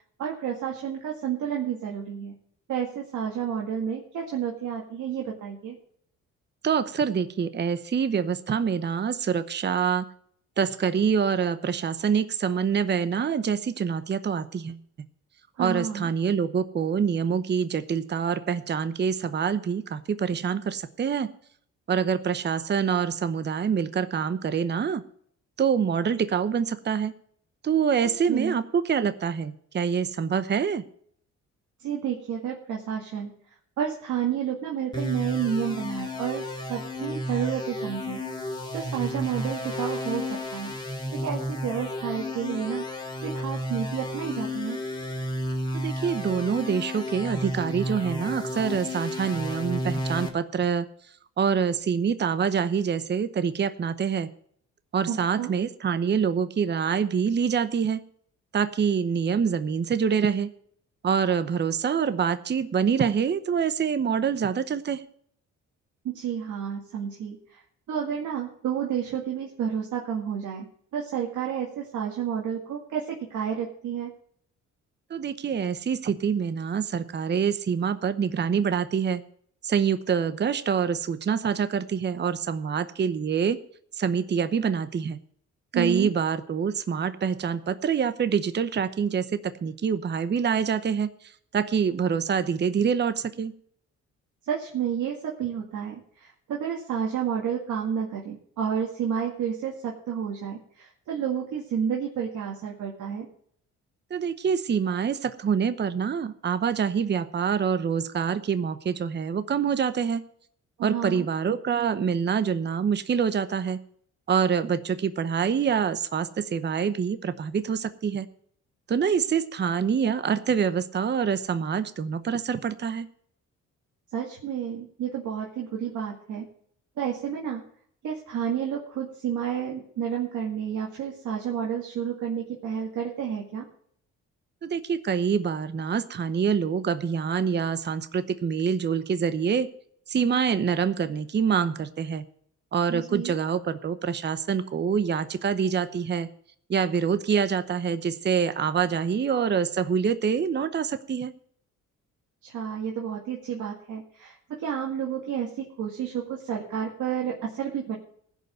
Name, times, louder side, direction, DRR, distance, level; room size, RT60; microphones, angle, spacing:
voice 1, 0.2-2.4 2.7-5.8 15.6-16.1 28.0-28.6 31.8-33.3 33.8-40.2 40.5-40.7 41.1-44.8 55.1-55.5 66.0-67.6 67.9-70.7 70.9-74.1 85.7-86.1 94.5-103.3 110.8-111.3 124.1-126.5 127.0-127.6 128.0-133.7 142.9-143.3 152.4-158.0, right 8 dB, 75° right, -1 dB, 2.0 m, -30 dB
voice 2, 6.6-10.1 10.6-14.8 15.6-21.3 21.9-25.0 25.6-27.1 27.6-30.8 45.7-50.9 51.4-54.3 54.9-58.0 58.5-60.5 61.0-65.0 75.1-79.2 79.6-83.6 84.0-85.2 85.7-91.1 91.5-93.5 104.1-110.2 110.8-113.8 114.3-118.3 118.9-123.1 134.6-139.7 140.1-142.2 142.7-146.3 146.7-151.3, right 7 dB, 35° right, 12 dB, 0.8 m, -26 dB
sound 1, 34.9-50.3, left 1 dB, 15° left, 2.3 m, -32 dB
15.5 x 5.5 x 7.9 m, 0.63 s
cardioid pair, 90°, 30 cm